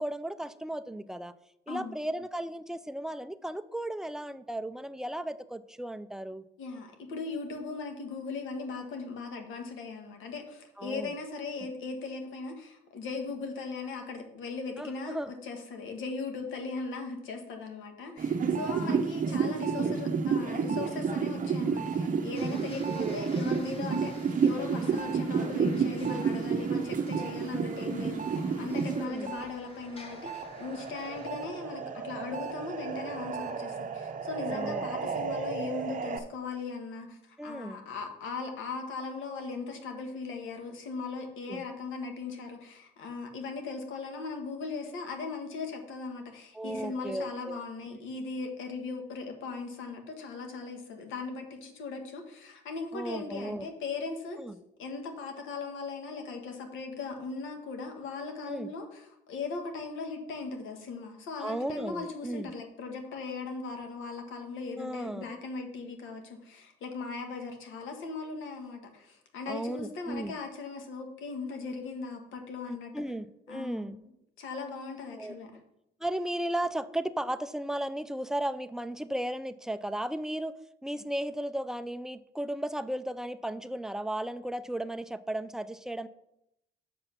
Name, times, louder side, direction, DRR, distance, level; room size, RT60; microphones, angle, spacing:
voice 1, 0.0-1.3 1.7-6.4 10.8-11.1 14.8-15.3 18.8-19.0 19.3-19.4 22.3-22.7 28.9-29.3 34.5-35.3 37.4-37.8 41.5-41.6 46.5-47.6 52.9-53.7 54.4-54.6 58.5-58.7 61.4-62.5 64.8-65.3 69.5-70.3 72.7-74.0 75.2-75.3 76.0-80.6 80.8-86.1, right 1 dB, 5° right, 11 dB, 0.4 m, -35 dB
voice 2, 1.7-2.0 6.6-54.4 54.8-72.9 73.5-74.0 74.4-75.5, left 4 dB, 85° left, 4 dB, 1.5 m, -38 dB
sound 1, 18.2-29.5 29.8-36.2, right 6 dB, 40° right, 0.8 m, -31 dB
sound 2, 22.3-31.3, left 2 dB, 30° left, 1.3 m, -52 dB
6.8 x 5.4 x 5.8 m, 0.81 s
cardioid pair, 90°, 20 cm